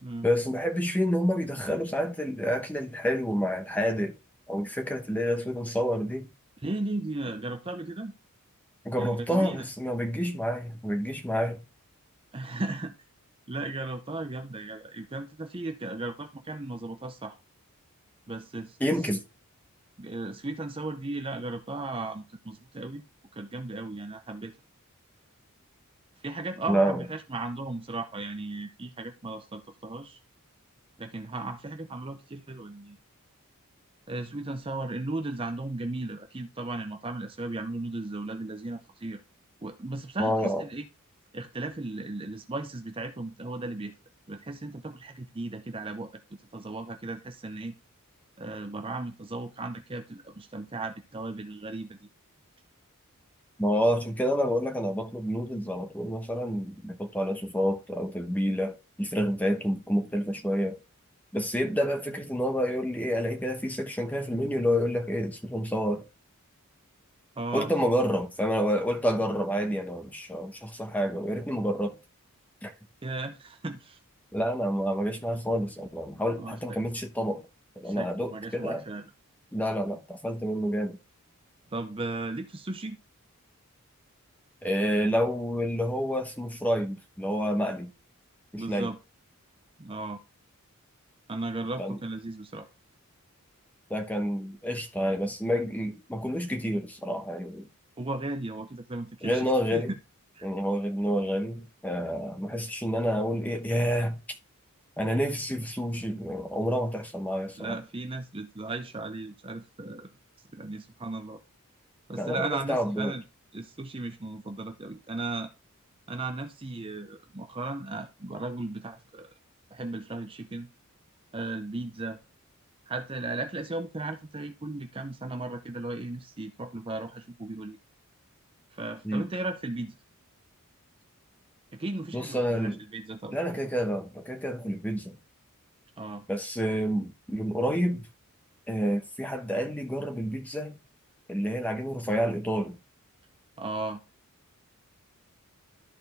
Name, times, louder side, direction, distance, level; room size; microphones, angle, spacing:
voice 1, 0.2-4.1 4.5-6.3 8.8-11.6 18.8-19.2 26.7-27.0 40.2-40.6 53.6-60.8 61.3-66.0 67.5-72.0 72.6-72.7 74.3-77.4 77.8-78.8 79.5-81.0 84.6-87.9 88.5-88.9 91.8-92.0 93.9-97.7 99.2-99.9 100.4-104.2 105.0-107.8 112.2-113.1 129.0-129.3 132.1-132.8 133.3-135.1 136.3-138.1 138.7-140.8 141.3-142.8, equal, 5° left, 1.0 m, -28 dB
voice 2, 6.6-8.1 9.0-9.6 12.3-12.9 13.5-17.3 18.3-18.8 20.0-23.0 23.3-24.6 26.2-30.2 31.0-33.0 34.1-39.2 39.6-40.8 41.3-44.0 44.3-46.2 46.5-47.8 48.4-52.1 67.4-67.7 73.0-74.0 76.4-76.6 77.8-79.0 81.7-83.0 88.5-89.0 89.8-90.2 91.3-92.7 98.0-99.8 100.3-100.5 107.6-110.1 110.5-111.4 112.1-113.2 113.5-115.5 116.1-119.3 119.7-120.7 121.3-122.2 122.9-127.8 128.7-129.9 131.7-133.4 136.0-136.3 143.6-144.0, right 2 dB, 25° right, 0.6 m, -36 dB
12.5 x 4.3 x 3.4 m
head